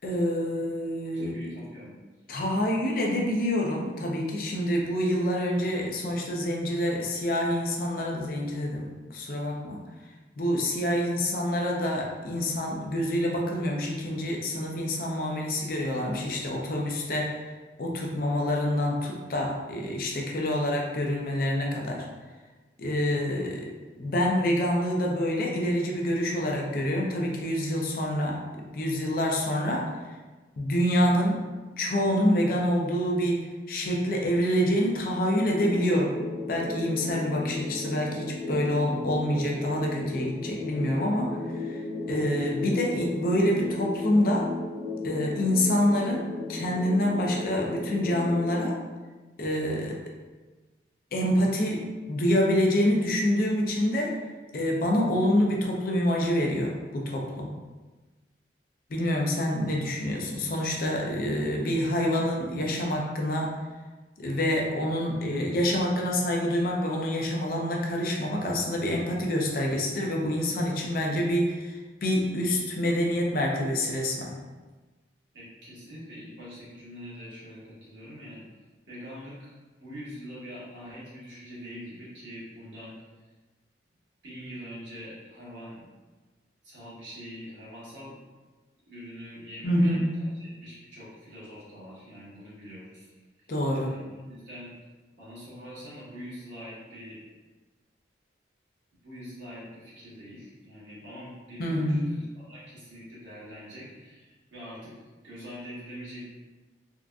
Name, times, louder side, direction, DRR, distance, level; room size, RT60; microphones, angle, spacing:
voice 1, 0.0-1.4 2.3-9.8 10.4-17.3 17.8-22.1 22.8-23.7 24.0-28.4 28.7-30.0 30.6-31.4 31.8-33.4 33.7-36.1 36.5-41.8 42.1-44.5 45.0-48.8 49.4-50.0 51.1-51.8 52.1-54.1 54.5-57.5 58.9-63.5 64.2-74.3 89.6-90.0 93.5-94.0 101.6-102.1, equal, 50° left, -1 dB, 0.5 m, -27 dB
voice 2, 1.1-1.9 75.3-78.4 78.9-82.9 84.2-85.8 86.6-88.2 88.9-93.1 93.8-94.7 95.2-97.2 99.0-104.9 105.2-106.3, equal, 85° right, -9 dB, 1.5 m, -44 dB
sound 1, 35.6-48.6, left 3 dB, 10° left, 0.7 m, -35 dB
3.7 x 2.4 x 2.3 m, 1.2 s
head